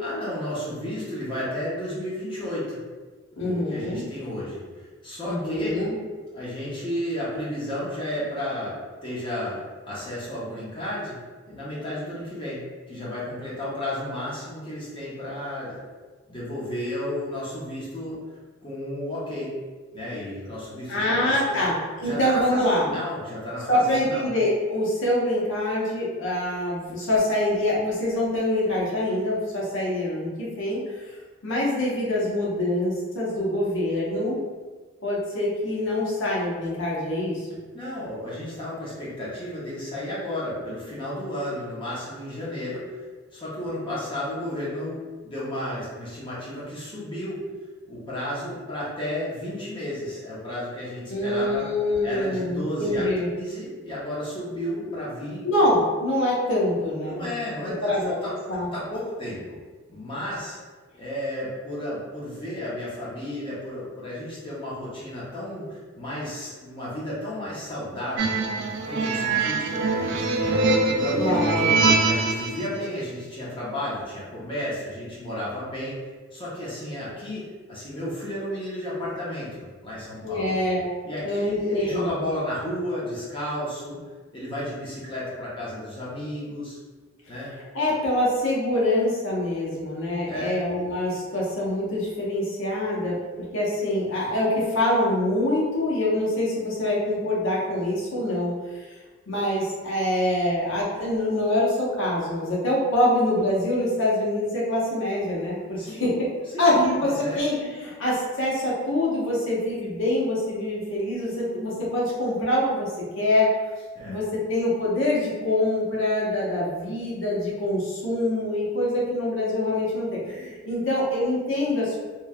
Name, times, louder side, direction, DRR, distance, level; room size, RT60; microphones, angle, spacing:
voice 1, 0.0-2.8 3.3-5.8 6.3-9.6 9.8-11.2 11.5-12.6 12.9-15.8 16.3-18.2 18.6-19.5 19.9-21.6 22.0-24.2 37.7-42.8 43.3-47.4 47.9-51.7 52.0-55.4 57.1-58.3 58.6-59.6 59.9-60.6 61.0-68.4 68.7-76.0 76.3-80.5 81.0-84.0 84.3-86.8 87.3-87.5 87.9-88.0 90.3-90.5 105.8-106.2 106.5-107.4 113.9-114.2, left 1 dB, 25° left, -8 dB, 0.7 m, -33 dB
voice 2, 3.4-4.0 5.2-5.9 20.9-23.0 23.7-31.0 31.4-34.4 35.0-37.5 51.1-53.3 55.4-57.3 57.8-58.1 58.5-58.7 71.2-71.7 80.2-81.0 81.2-82.3 87.7-93.2 93.5-98.5 99.3-106.3 106.6-113.5 114.1-122.0, left 1 dB, 70° left, -5 dB, 0.8 m, -25 dB
sound 1, 68.2-72.7, right 3 dB, 60° right, 0.3 m, -23 dB
3.1 x 2.1 x 2.3 m, 1.4 s
head